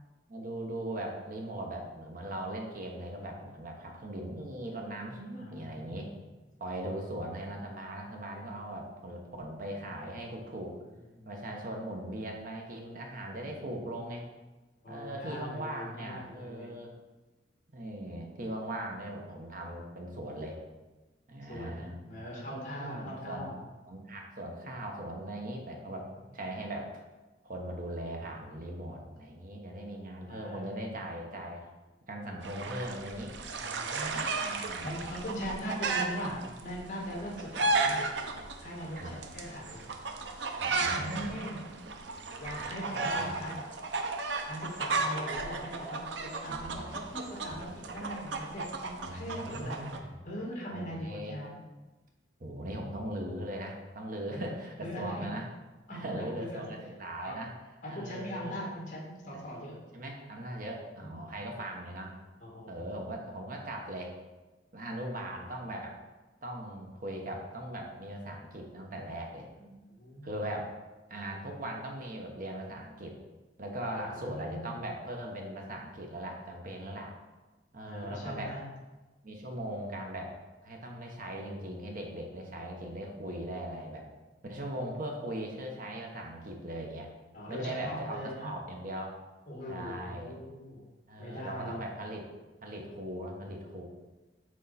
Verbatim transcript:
มาดูดูแบบรีโมทแบบเหมือนเราเล่นเกมเลยก็แบบเหมือนแบบขับเครื่องบินนี่รดน้ำนี่อะไรอย่างนี้คอยดูสวนในรัฐบาลรัฐบาลก็เอาแบบผลผลไปขายให้ถูกๆประชาชนหมุนเวียนไปกินอาหารจะได้ถูกลงไงเออที่ว่างๆเนี่ยเออที่ว่างๆเนี่ยผมทำเป็นสวนเลยสวนแล้วชอบท่าแล้วก็ของผักสวนข้าวสวนอะไรนี้แต่ก็แบบใช้ให้แบบคนมาดูแลผ่านรีโมทอะไรอย่างนี้จะได้มีงานเพิ่มคนจะได้จ่ายจ่ายการสั่งตรงเพิ่มอะไรนี้มันก็แชร์ได้เลยว่าแรงต้านแล้วเรื่องสุดให้เราแก้แก้ไขอยากให้เราเออทำยังไงดีโอ้โหนี่ผมต้องลื้อเลยนะต้องลื้อกระทรวงนะลื้อกระทรวงการศึกษาเลยนะคุณแชมป์ไม่ทำได้คุณแชมป์สอนสอนเยอะใช่ไหมทำได้เยอะอ๋อใครก็ฟังเลยนะเออผมก็ผมก็จับเลยอนุบาลต้องแบบต้องคุยกับต้องแบบมีภาษาอังกฤษตั้งแต่แรกเลยคือแบบอ่าทุกวันต้องมีแบบเรียนภาษาอังกฤษแล้วก็หลักสูตรอะไรจะต้องแบบเพิ่มเป็นภาษาอังกฤษแล้วแหละจำเป็นแล้วแหละเออแล้วก็แบบมีชั่วโมงการแบบให้ต้องได้ใช้จริงๆให้เด็กๆได้ใช้จริงได้คุยได้อะไรแบบเป็นชั่วโมงเพื่อคุยเชื่อใช้ภาษาอังกฤษเลยเนี่ยไม่ใช่แบบจะเอาจะสอบอย่างเดียวใช่เราก็ต้องแบบผลิตผลิตครูผลิตครู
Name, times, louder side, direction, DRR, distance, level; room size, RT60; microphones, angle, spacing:
voice 1, 0.3-6.1 6.6-10.8 11.3-14.2 14.9-16.9 17.7-20.6 21.3-22.3 22.8-23.5 23.9-27.0 27.4-31.7 32.1-33.3 34.1-35.0 38.9-39.1 40.6-41.3 42.6-42.7 43.0-43.3 46.5-47.0 47.5-47.6 49.0-50.1 50.7-51.3 52.4-55.5 55.9-57.5 57.9-58.6 59.9-62.1 62.7-64.1 64.7-66.0 66.4-69.5 70.2-70.7 71.1-73.2 73.6-77.1 77.7-78.5 79.2-80.3 80.6-84.0 84.5-87.1 87.5-89.2 89.7-90.4 91.1-92.3 92.6-93.8, right 1 dB, 50° right, 1 dB, 1.1 m, -39 dB
voice 2, 5.3-6.1 11.2-11.4 14.8-16.7 21.5-23.6 26.2-26.4 30.2-30.7 33.6-34.3 34.8-38.1 38.6-39.8 40.9-41.6 42.4-43.7 44.5-51.6 54.3-54.5 54.8-55.3 55.9-56.6 57.2-57.4 57.8-59.8 61.1-61.3 62.4-63.0 69.6-70.3 73.9-74.9 77.8-78.6 81.3-81.4 87.3-88.5 89.5-90.8 91.2-91.8, equal, 45° left, -4 dB, 2.0 m, -40 dB
sound 1, 32.4-50.0, right 3 dB, 75° right, 0.6 m, -35 dB
6.5 x 4.5 x 4.2 m, 1.2 s
head